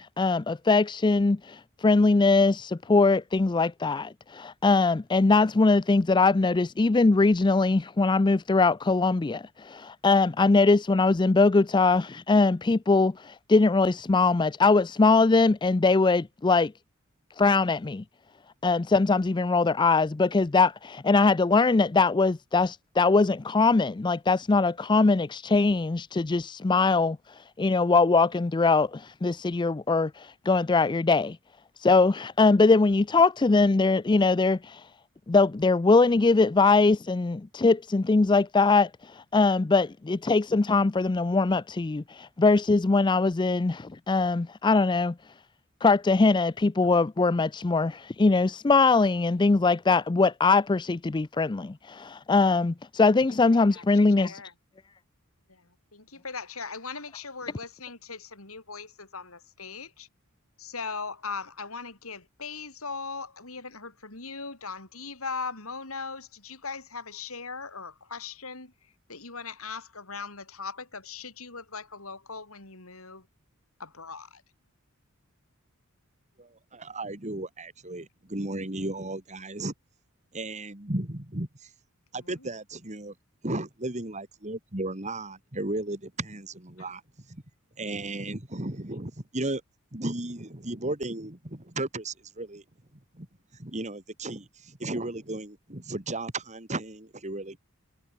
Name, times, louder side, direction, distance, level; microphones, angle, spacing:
voice 1, 0.0-16.7 17.4-18.0 18.6-31.4 31.8-34.8 35.3-45.1 45.8-54.4, left 3 dB, 20° left, 0.4 m, -22 dB
voice 2, 53.3-53.8 54.2-54.5 55.5-60.1 60.6-68.7 69.1-73.3 73.8-74.4 82.4-82.5 86.8-86.9, left 4 dB, 80° left, 6.4 m, -39 dB
voice 3, 76.4-79.7 80.3-81.7 82.1-83.1 83.4-87.0 87.3-87.4 87.8-89.6 89.9-92.6 93.1-93.3 93.6-97.6, right 2 dB, 35° right, 2.8 m, -34 dB
head